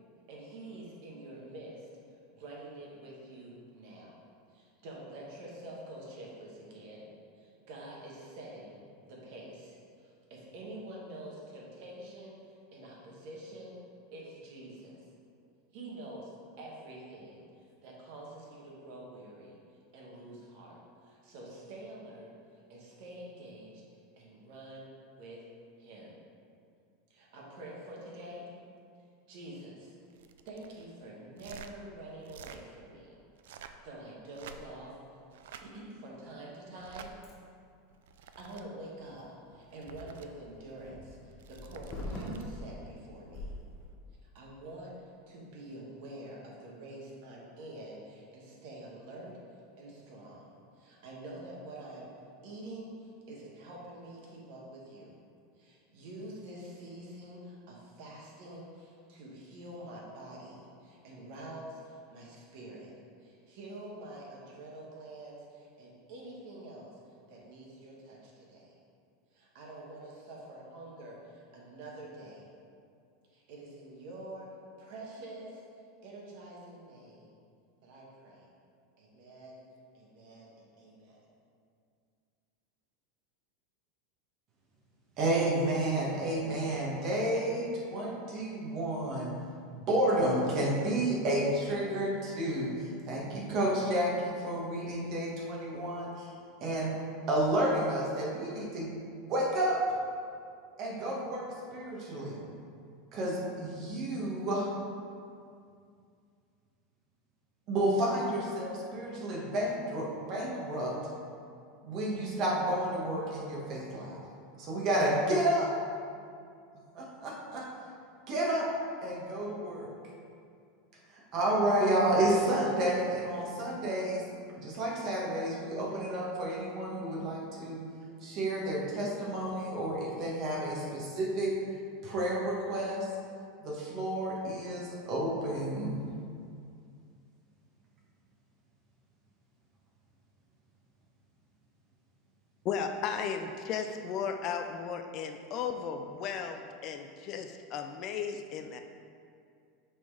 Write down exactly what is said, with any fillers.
and He's in your midst, writing it with you now. Don't let yourself go shiftless again. God is setting the pace. If anyone knows temptation and opposition, it's Jesus. He knows everything that causes you to grow weary and lose heart. So stay alert and stay engaged and run with Him. Our prayer for today: Jesus, thank you for never running away from me. Though I doze off from time to time, I want to wake up and run with endurance the course you set before me. I want to be aware of the race I'm in and stay alert and strong. I know that what I'm eating isn't helping me keep up with you. Use this season of fasting to heal my body and rouse my spirit. Heal my adrenal glands and anything else that needs your touch today. I don't want to suffer hunger another day. It is in your precious, energizing name that I pray. Amen, amen, and amen. Amen, amen. Day twenty-one. Boredom can be a trigger too. Thank you, Coach Jackie, for reading day twenty-one and alerting us that we need to wake up and go to work spiritually. Because you will find yourself spiritually bankrupt, bankrupt when you stop going to work in your faith life. So we got to get up. Get up and go to work. All right, y'all. It's Sunday. And on Sundays, just like Saturdays, we open it up for anyone who would like to share their testimony, or if they have a specific prayer request. The floor is open. Well, I am just wore out, more and overwhelmed and just amazed and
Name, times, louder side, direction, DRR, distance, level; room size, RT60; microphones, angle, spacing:
voice 1, 0.3-1.9 2.3-4.2 4.5-8.8 9.0-13.8 14.1-15.0 15.7-17.5 17.8-19.6 19.9-22.4 22.7-23.8 24.2-24.9 25.2-25.4 25.8-26.2 27.1-28.5 29.3-30.0 30.4-33.2 33.6-34.9 35.6-37.1 38.2-41.2 41.5-43.6 44.2-49.4 49.8-52.1 52.4-55.1 55.6-62.9 63.2-67.0 67.3-68.7 69.3-72.5 73.3-75.6 76.0-77.3 77.8-78.5 79.0-79.6 79.9-81.3, right 1 dB, 55° right, -3 dB, 1.4 m, -47 dB
sound 1, 30.1-30.9 31.3-31.7 32.2-32.6 33.3-33.9 34.3-34.9 35.3-35.7 36.7-37.1 37.9-38.6 39.5-40.3 41.3-42.5 44.4-44.5, right 8 dB, 85° right, 0.3 m, -50 dB
sound 2, 37.2-37.3 38.9-43.9, left 1 dB, 20° left, 1.1 m, -43 dB
voice 2, 85.2-89.3 89.7-96.9 97.3-98.9 99.2-99.8 100.8-102.4 103.1-104.7 107.7-110.9 111.8-114.1 114.6-115.7 116.9-117.7 118.3-118.7 119.0-119.9 121.0-124.2 124.6-127.8 128.2-133.1 133.6-136.0, right 1 dB, 35° right, -4 dB, 1.4 m, -31 dB
voice 3, 142.6-148.8, left 6 dB, 35° left, 6 dB, 0.3 m, -35 dB
6.0 x 3.7 x 4.8 m, 2.3 s
supercardioid pair, 160°, 0 cm